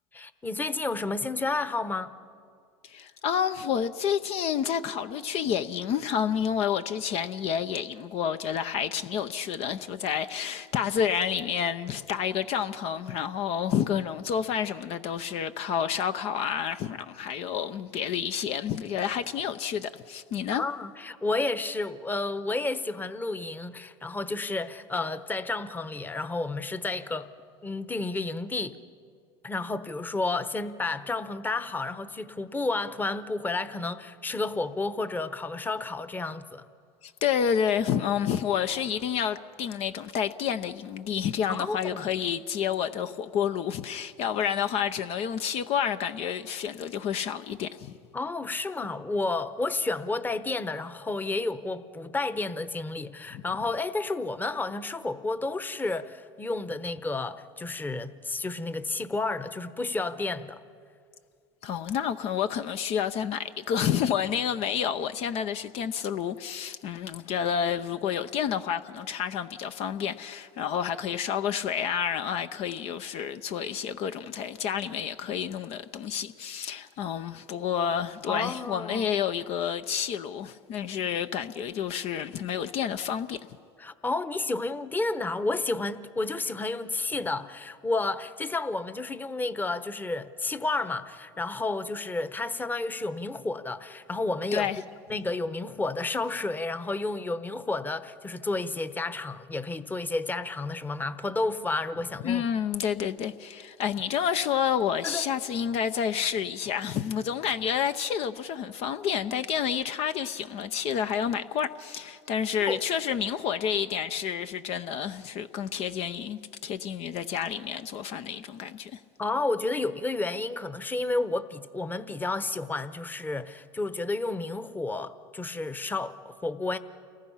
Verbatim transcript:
你最近有什么兴趣爱好吗？啊，我最近在考虑去野营，嗯，因为我之前也野营过，我觉得还挺有趣的，就在大自然里面搭一个帐篷，然后各种做饭什么的都是靠烧烤啊，然后还有别的一些，我觉得还挺有趣的。你呢？啊，我也是，呃，我也喜欢露营，然后就是呃，在帐篷里，然后我们是在一个嗯定一个营地，然后比如说先把帐篷搭好，然后去徒步啊，徒完步回来可能吃个火锅或者烤个烧烤这样子。对对对，嗯，我是一定要订那种带电的营地，这样的话就可哦，以接我的火锅炉，要不然的话只能用气罐感觉选择就会少一点。哦，是吗？我我选过带电的，然后也有过不带电的经历。然后，哎，但是我们好像吃火锅都是用的那个，就是就是那个气罐儿的，就是不需要电的。哦，那我可能我可能需要再买一个，我那个没有，我现在的是电磁炉。嗯，觉得如果有电的话，可能插上比较方便，然后还可以烧个水啊，然后还可以就是做一些各种在家里面也可以弄的东西。嗯，不过对我们哦，也有一个气炉，但是感觉就是没有电的方便。哦，你喜欢用电的啊，我喜欢，我就喜欢用气的。我就像我们就是用那个就是气罐儿嘛，然后就是它相当于是有明火的，然后我们也会用对，那个有明火的烧水，然后用有明火的，就是做一些家常，也可以做一些家常的什么麻婆豆腐啊，如果想弄。嗯，对对对，哎，你这么说，我下次应该再试一下。我总感觉气的不是很方便，带电的一插就行了，气的还要买罐儿。但是确实明火这一点是是真的是更贴近于贴近于在家里面做饭的一种感觉。哦，我觉得有一个原因，可能是因为我比我们比较喜欢，就是就是觉得用明火就是烧火锅。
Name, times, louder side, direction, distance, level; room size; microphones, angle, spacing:
voice 1, 0.1-2.1 20.5-27.3 27.6-28.8 29.4-36.6 41.5-42.0 48.1-60.6 78.3-79.1 83.8-94.7 95.1-102.5 105.0-105.2 112.7-112.8 119.2-126.8, left 3 dB, 15° left, 1.0 m, -31 dB
voice 2, 2.8-20.6 37.0-47.9 53.3-53.4 61.6-83.4 94.5-94.8 102.2-119.0, left 8 dB, 55° left, 0.7 m, -29 dB
29.0 x 19.5 x 5.7 m
supercardioid pair, 95°, 12 cm